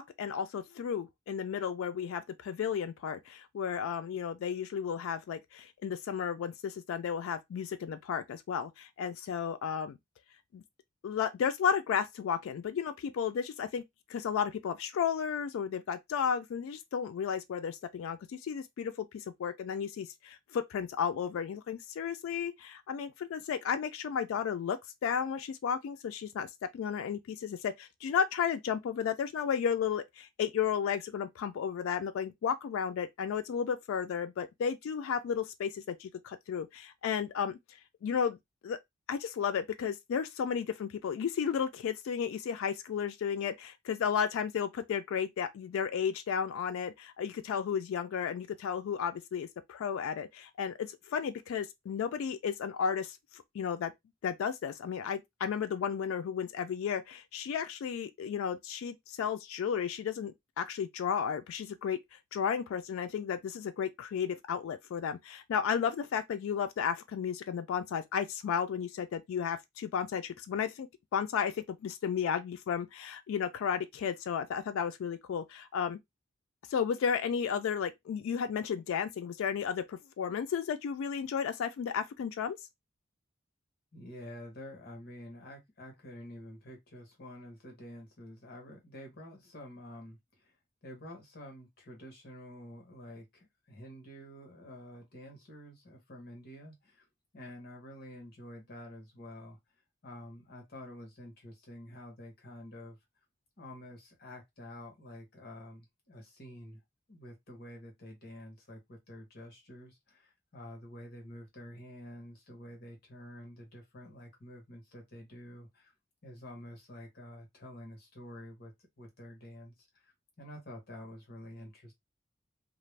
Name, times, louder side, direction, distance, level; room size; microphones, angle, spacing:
voice 1, 0.0-10.0 10.5-10.6 11.0-13.8 14.1-38.4 38.6-38.8 39.1-53.9 54.2-76.0 76.7-82.6, left 7 dB, 80° left, 0.3 m, -33 dB
voice 2, 83.9-90.5 90.8-97.0 97.3-99.6 100.0-103.0 103.6-106.8 107.1-115.9 116.2-120.1 120.4-121.9, left 1 dB, 50° left, 1.0 m, -49 dB
2.5 x 2.0 x 3.1 m
head